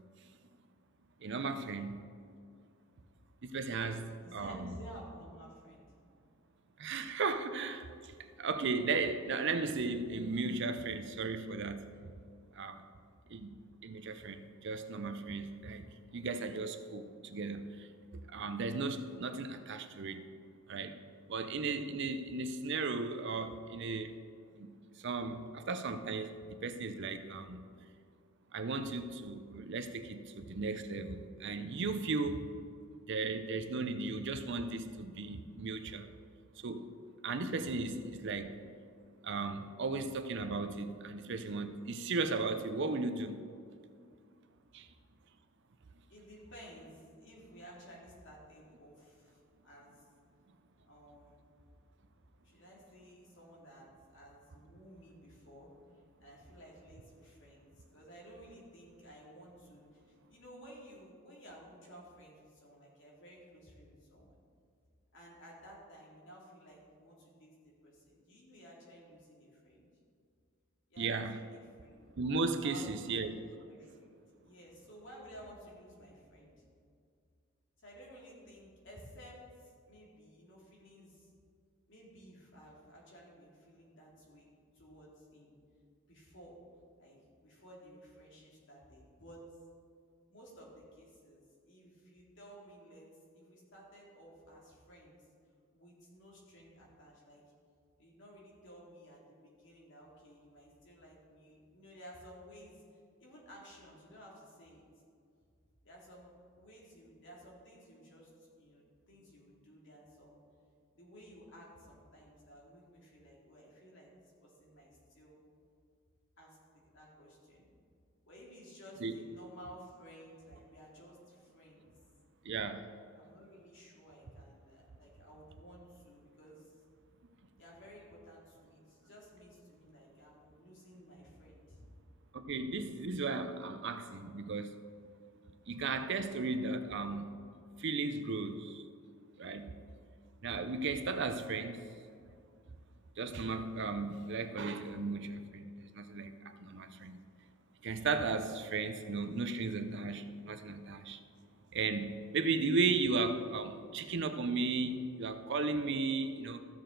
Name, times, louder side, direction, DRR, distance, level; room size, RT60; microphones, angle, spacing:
voice 1, 1.2-2.0 3.4-4.7 6.8-11.8 12.5-12.8 13.3-13.5 13.8-15.9 16.1-17.9 18.1-20.2 20.7-21.0 21.3-24.2 24.6-24.7 25.0-27.6 28.5-32.5 33.1-36.1 36.6-36.9 37.2-38.6 39.2-43.4 44.7-44.9 71.0-71.4 72.2-73.4 119.0-119.2 122.4-122.9 132.3-134.8 135.7-137.4 137.8-138.8 139.4-139.7 140.4-141.8 143.2-147.2 147.8-151.2 151.7-156.6, right 3 dB, 55° right, 9 dB, 0.6 m, -36 dB
voice 2, 4.2-5.8 46.1-50.1 50.9-51.4 52.4-64.3 65.1-69.9 70.9-72.1 72.6-74.2 74.4-76.6 77.8-81.3 81.9-84.5 84.7-85.5 86.1-86.6 87.0-89.4 90.3-95.1 95.7-97.4 98.0-102.8 103.2-104.9 105.8-110.4 110.9-115.4 116.4-117.7 118.3-121.9 123.1-126.8 127.6-131.8, equal, 60° left, -3 dB, 2.5 m, -55 dB
14.5 x 6.7 x 3.9 m, 2.2 s
head